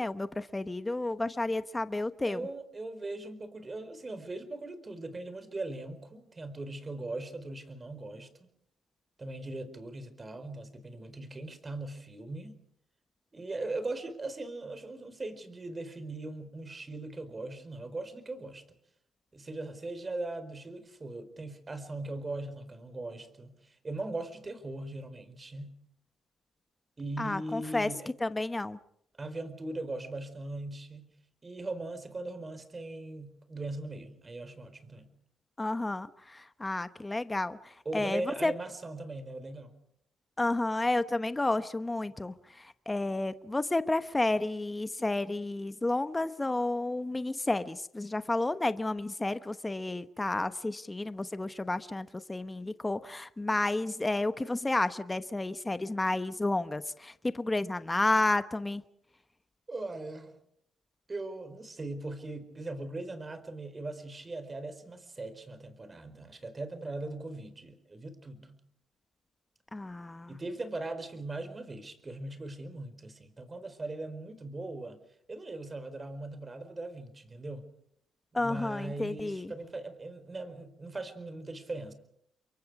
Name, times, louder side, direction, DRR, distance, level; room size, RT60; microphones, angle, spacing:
voice 1, 0.0-2.5 27.2-27.9 28.2-28.8 35.6-38.5 40.4-58.8 69.7-70.3 78.3-79.5, left 2 dB, 15° left, 12 dB, 1.1 m, -31 dB
voice 2, 2.2-8.5 9.2-12.5 13.3-18.6 19.3-25.7 27.0-28.1 29.2-31.1 31.4-35.1 37.8-39.7 59.7-60.4 61.1-68.6 70.3-75.0 75.3-77.6 78.3-81.9, right 2 dB, 25° right, 10 dB, 4.5 m, -39 dB
29.0 x 23.5 x 4.9 m, 0.71 s
cardioid pair, 90°, 0 cm